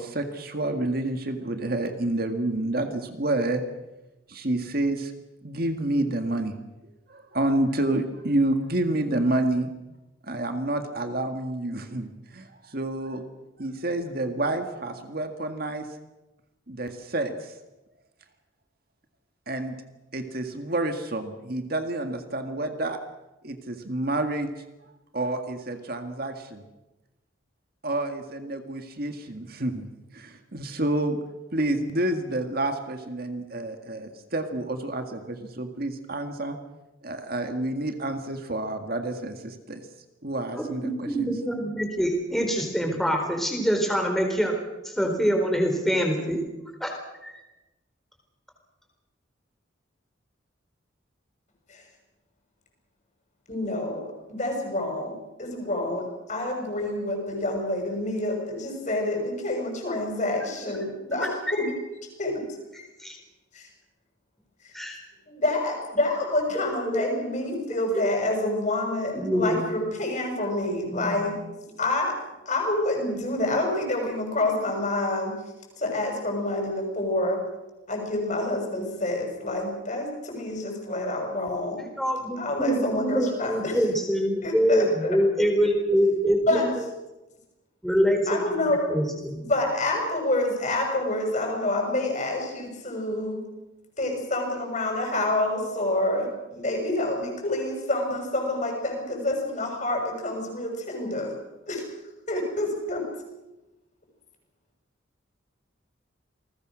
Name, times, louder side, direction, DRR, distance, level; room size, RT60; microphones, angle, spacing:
voice 1, 0.0-3.6 4.3-5.1 5.4-6.5 7.1-9.7 10.2-13.2 13.6-15.9 16.7-17.6 19.5-19.8 20.1-23.0 23.4-24.5 25.1-26.6 27.8-29.9 30.1-31.2 31.5-36.6 37.0-39.9 40.2-41.3, right 1 dB, 50° right, 6 dB, 2.0 m, -29 dB
voice 2, 40.5-44.5 44.8-46.4 46.8-46.9 47.2-47.4 61.2-61.7 63.0-63.2 64.7-65.0 66.8-67.1 67.9-68.1 69.1-69.6 70.8-71.3 82.0-86.7 87.8-88.5 88.9-89.4, equal, ahead, 2 dB, 4.1 m, -25 dB
voice 3, 53.5-61.7 62.2-62.4 62.7-62.9 63.5-63.7 65.3-71.4 71.8-72.2 72.4-75.3 75.8-77.4 77.9-81.8 82.4-83.8 84.4-85.2 86.5-86.7 88.3-88.9 89.4-93.4 94.0-101.3 101.7-101.8 102.3-103.0, left 1 dB, 35° left, 2 dB, 6.8 m, -28 dB
28.5 x 20.5 x 6.4 m, 1.0 s
head